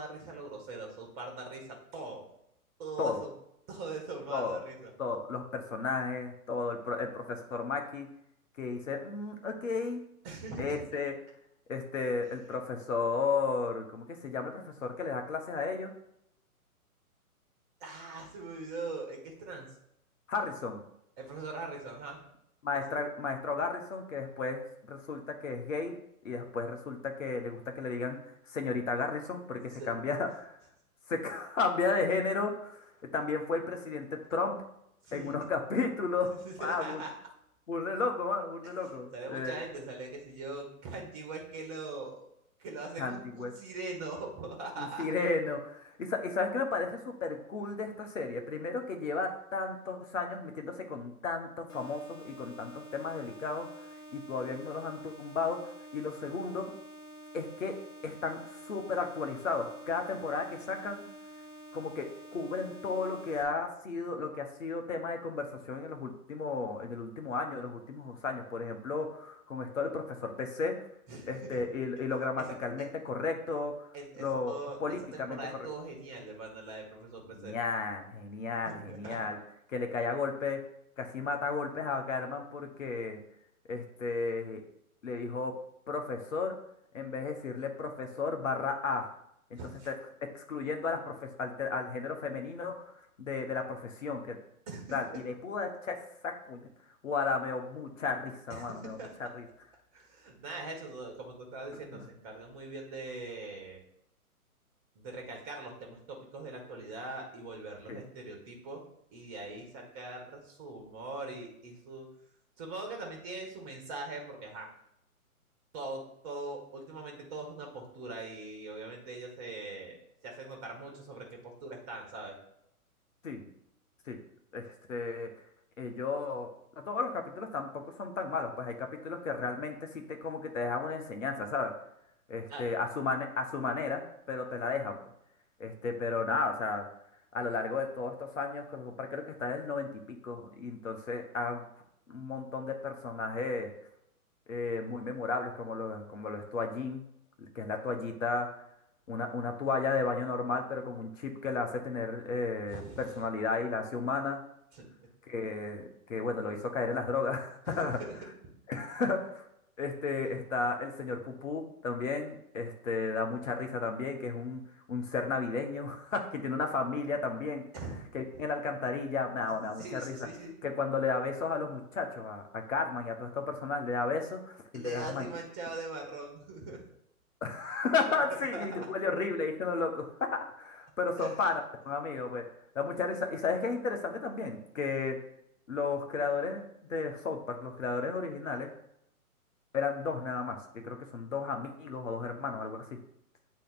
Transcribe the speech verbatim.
Da risa lo grosero, South Park da risa todo. Todo, todo, eso, todo eso todo, da risa. Todo, los personajes, todo, el, pro, el profesor Maki que dice, mm, ok, ese, este, el profesor, ¿cómo que se llama el profesor que le da clases a ellos? Ah, se me olvidó, ¿en qué es trans? Harrison. El profesor Harrison, ajá. Maestra, maestro Garrison, que después resulta que es gay y después resulta que le gusta que le digan señorita Garrison porque sí. se cambia, se cambia de género. También fue el presidente Trump sí. en unos capítulos. Ah, burle loco, mano, burle loco. Sale mucha eh, gente, sale que si yo, Kanye West que lo, que lo hace un, un sireno. Un sireno. Y, y sabes que me parece súper cool de esta serie. Primero que lleva tantos años metiéndose con tantos famosos y con tantos temas delicados y todavía no los han tumbado. Y lo segundo es que están súper actualizados. Cada temporada que sacan como que cubren todo lo que ha sido lo que ha sido tema de conversación en los últimos en el último año, en los últimos dos años. Por ejemplo, con esto del profesor P C, este, y, y lo gramaticalmente correcto, es, lo políticamente correcto. Todo genial, hermano, la del profesor P C. Genial, genial, genial. Que le cae a golpe, casi mata a golpes a Cartman porque este le dijo profesor en vez de decirle profesor barra A. Entonces, excluyendo a las al, al género femenino de, de la profesión. Que, claro, y le pudo echar esa cuña. Guara, me dio mucha risa, hermano, me dio mucha risa. Nada, es eso, como tú estabas diciendo, se encargan muy bien de, de recalcar los temas tópicos de la actualidad y volverlos sí. estereotipos y de ahí sacar su humor y, y su... Supongo que también tiene su mensaje porque, ajá, Todo, todo, últimamente todo es una postura y obviamente ellos se, se hacen notar mucho sobre qué postura están, ¿sabes? Sí, sí, este, ellos, no todos los capítulos tampoco son tan malos, pues hay capítulos que realmente sí te como que te dejan una enseñanza, ¿sabes? Este, ah. a, su man, a su manera, pero te la dejan, este, pero nada, o sea, a lo largo de todos estos años, creo que está en el noventa y pico, y entonces hay un montón de personajes Eh, muy memorables, como lo, como lo es Toallín, que es la toallita, una, una toalla de baño normal, pero con un chip que la hace tener eh, personalidad y la hace humana, que, que bueno, lo hizo caer en las drogas. este, está el señor Pupú también, este, da mucha risa también, que es un, un ser navideño, que tiene una familia también, que en la alcantarilla, nada, nada, mucha sí, risa, sí, sí. que cuando le da besos a los muchachos, a, a Cartman y a todos estos personajes, le da besos y le da así manchado de marrón. Sí, huele horrible, y no loco. Pero son panas, son amigos, pues. Da mucha risa. Y sabes que es interesante también, que los creadores de South Park, los creadores originales, eran dos nada más, que creo que son dos amigos o dos hermanos, algo así.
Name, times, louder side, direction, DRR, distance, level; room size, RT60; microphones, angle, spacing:
voice 1, 0.0-2.2 2.8-3.3 3.7-4.9 10.2-10.8 17.8-19.7 21.2-22.2 22.7-23.0 29.8-30.0 35.1-35.3 36.4-37.1 39.1-42.2 42.6-45.0 71.1-71.6 72.5-72.9 73.9-74.8 75.1-77.6 78.6-79.2 89.5-89.9 94.7-95.0 98.5-99.1 99.9-103.8 104.9-112.1 112.6-114.7 115.7-120.0 120.2-122.4 132.5-132.7 152.7-153.0 154.7-154.9 157.7-158.1 160.2-160.3 167.7-168.0 168.3-168.4 169.5-170.5 174.7-176.8 178.3-178.7 181.2-181.5 183.0-183.1, right 3 dB, 25° right, 2 dB, 1.6 m, -42 dB
voice 2, 4.3-4.6 5.0-8.1 8.6-10.0 10.6-11.1 11.7-15.9 20.3-20.8 22.6-26.0 26.2-30.6 31.1-34.6 35.1-37.0 37.7-39.6 43.0-43.5 44.8-55.6 55.9-56.7 57.3-57.8 58.0-61.0 61.7-62.1 62.3-70.8 71.3-73.9 74.2-75.4 77.3-79.4 79.7-80.6 81.0-83.2 83.7-84.6 85.0-85.5 85.9-86.5 86.9-89.1 89.5-89.6 89.9-90.0 90.2-92.9 93.2-94.4 94.9-96.0 96.2-96.7 97.0-99.4 101.9-102.0 107.9-108.0 123.2-123.4 124.1-124.2 124.5-125.3 125.8-126.5 126.8-131.7 132.3-135.0 135.6-136.9 137.3-141.7 142.1-143.7 144.5-147.0 147.4-148.5 149.1-154.4 155.3-158.0 158.7-159.5 159.8-164.6 164.9-167.6 168.1-170.2 170.6-175.3 177.4-181.6 181.8-182.4 182.7-185.2 185.7-186.6 186.9-188.7 189.7-193.0, left 4 dB, 60° left, 5 dB, 1.3 m, -34 dB
sound 1, 51.7-63.4, equal, 15° left, 0.8 m, -49 dB
8.1 x 4.2 x 4.2 m, 0.78 s
figure-of-eight pair, 130°, 44 cm